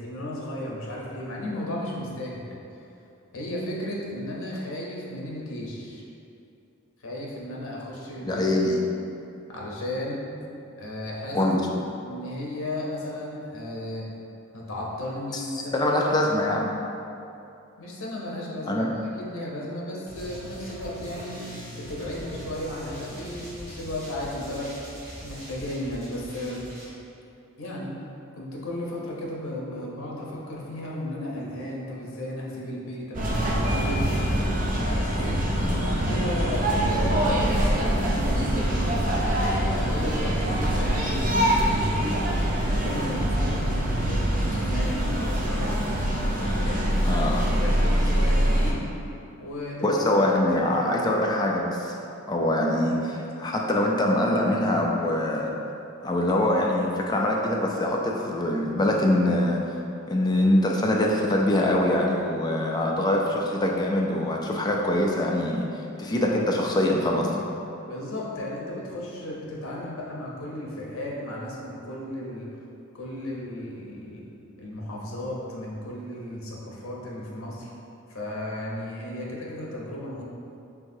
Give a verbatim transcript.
من وانا صغير مش عارف ليه، مع ان الموضوع مش مستاهل يعني. هي فكره ان انا خايف من الجيش، خايف ان انا اخش يا الجيش عيني. علشان آه، وانت حاسس ان هي مثلا آه، هتعطلني انا مثلا. ملهاش لازمه يا عم. مش سنة ملهاش لازمة، انا هو أكيد ليها لازمة، بس في نفس الوقت يعني بتبعدني شوية عن أهلي، وفي نفس الوقت عادي البلد محتاجاني يعني. بس يعني كنت كل فترة كده ب- ب- بقعد أفكر فيها، وإن أنا قلقان طب إزاي أنا هسيب البيت، طب إزاي أنا هسيب البيت. حاجة آه، يعني تخليني أفكر نفسي أعمل إيه وإزاي هسيب أهلي بص، هو وتبقى يعني عايز اقول لك حاجه، بس هو يعني حتى لو انت مقلق منها او او اللي هو يعني الفكره عماله تجيلك، بس حط في بالك ان ان انت السنه دي هتستفاد بيها قوي يعني، وهتغير في شخصيتك جامد، وهتشوف حاجات كويسه يعني تفيدك انت شخصيا. فاهم قصدي؟ بالظبط. يعني انت بتخش بتتعامل بقى مع كل الفئات، مع ناس من كل ال... كل ال... المحافظات، من كل الثقافات اللي في مصر. فيعني هي كده كده تجربة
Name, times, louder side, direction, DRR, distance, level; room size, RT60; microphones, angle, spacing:
voice 1, 0.0-2.6 3.3-6.0 7.0-8.4 9.5-10.2 10.8-11.4 12.0-14.1 14.5-15.9 17.8-18.9 19.2-21.4 21.7-24.7 25.2-26.7 27.6-27.9 28.3-34.1 34.6-35.4 35.7-39.1 39.6-42.3 42.7-45.7 46.4-47.2 47.6-48.8 49.4-50.0 50.4-50.7 67.9-72.5 72.9-74.2 74.6-77.7 78.1-80.2, left 1 dB, 80° left, -3 dB, 0.8 m, -34 dB
voice 2, 8.3-8.8 11.3-11.7 15.3-15.4 15.7-16.7 18.7-18.9 35.6-35.8 47.0-47.5 49.8-55.5 56.0-59.6 60.1-65.7 66.0-67.4, left 1 dB, 20° left, -1 dB, 0.4 m, -24 dB
sound 1, 20.1-26.8, equal, 20° right, 1.2 m, -41 dB
Bus driving, 33.1-48.7, right 1 dB, 40° right, 0.5 m, -24 dB
4.7 x 3.6 x 2.7 m, 2.7 s
head